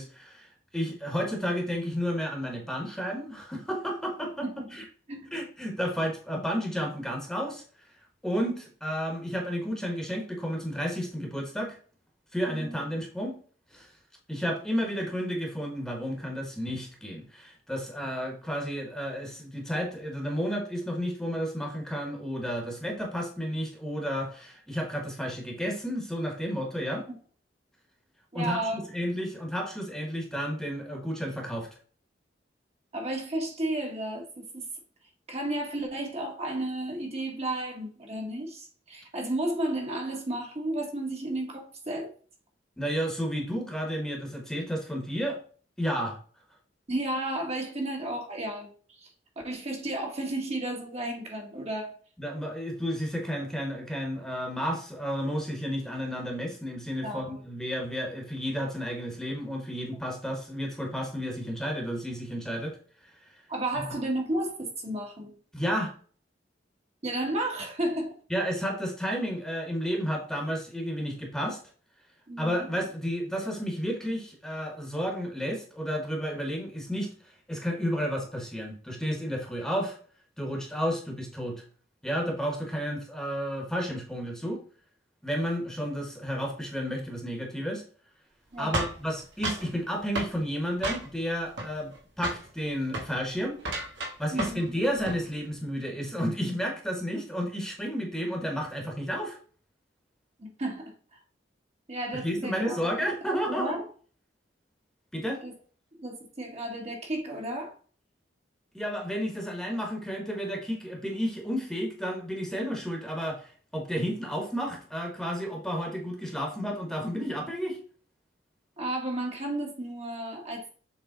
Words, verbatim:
Ich, heutzutage denke ich nur mehr an meine Bandscheiben. Da fällt äh, Bungee-Jumpen ganz raus. Und ähm, ich habe einen Gutschein geschenkt bekommen zum dreißigsten Geburtstag für einen Tandemsprung. Ich habe immer wieder Gründe gefunden, warum kann das nicht gehen. Dass äh, quasi äh, es, die Zeit, der Monat ist noch nicht, wo man das machen kann, oder das Wetter passt mir nicht, oder ich habe gerade das Falsche gegessen, so nach dem Motto, ja. Und ja. habe schlussendlich, und hab schlussendlich dann den äh, Gutschein verkauft. Aber ich verstehe das. Es ist, kann ja vielleicht auch eine Idee bleiben, oder nicht? Also muss man denn alles machen, was man sich in den Kopf setzt? Naja, so wie du gerade mir das erzählt hast von dir, ja. Ja, aber ich bin halt auch, ja. Aber ich verstehe auch, wenn nicht jeder so sein kann, oder? Da, du, es ist ja kein, kein, kein äh, Maß, äh, man muss sich ja nicht aneinander messen, im Sinne ja. von, wer, wer, für jeder hat sein eigenes Leben und für jeden passt das, wird es wohl passen, wie er sich entscheidet oder sie sich entscheidet. Aber hast du denn noch Lust, das zu machen? Ja. Ja, dann mach. Ja, es hat das Timing äh, im Leben hat damals irgendwie nicht gepasst. Mhm. Aber weißt du, die, das, was mich wirklich äh, sorgen lässt oder darüber überlegen, ist nicht, es kann überall was passieren. Du stehst in der Früh auf, du rutscht aus, du bist tot. Ja, da brauchst du keinen äh, Fallschirmsprung dazu, wenn man schon das heraufbeschwören möchte, was Negatives. Ja. Aber was ist, ich bin abhängig von jemandem, der äh, packt den Fallschirm. Was ist, wenn der seines Lebens müde ist und ich merke das nicht und ich springe mit dem und der macht einfach nicht auf? Ja, das Verstehst ist du meine Kick, Sorge? Bitte? Das, das ist ja gerade der Kick, oder? Ja, aber wenn ich das allein machen könnte, wenn der Kick, bin ich unfähig, dann bin ich selber schuld. Aber ob der hinten aufmacht, äh, quasi, ob er heute gut geschlafen hat und davon bin ich abhängig? Aber man kann das nur als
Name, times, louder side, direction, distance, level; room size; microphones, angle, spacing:
voice 1, 0.0-4.5 4.7-4.8 5.3-7.6 8.2-11.8 12.3-13.3 13.7-13.9 14.3-27.0 28.3-31.7 42.8-45.4 45.8-46.2 52.2-63.4 63.7-63.9 65.5-65.9 68.3-71.6 72.4-80.0 80.4-81.6 82.0-84.6 85.2-87.8 88.6-91.9 92.2-93.9 94.2-99.4 102.1-103.8 105.1-105.4 108.7-117.8, equal, 5° left, 1.3 m, -32 dB
voice 2, 28.3-28.8 32.9-34.6 35.3-42.1 46.9-48.7 49.0-49.1 49.4-51.9 57.0-57.4 63.5-65.3 67.0-68.1 72.3-72.7 88.5-88.8 94.3-94.7 100.4-100.9 101.9-103.0 103.5-103.8 105.4-105.5 106.0-107.7 118.8-120.7, right 1 dB, 35° right, 1.5 m, -33 dB
sound 1, 88.7-89.7 90.1-90.4 90.8-91.3 91.6-92.0 92.2-92.5 92.9-93.1 93.6-94.7 94.9-95.3, right 2 dB, 90° right, 1.5 m, -32 dB
7.0 x 3.5 x 3.9 m
head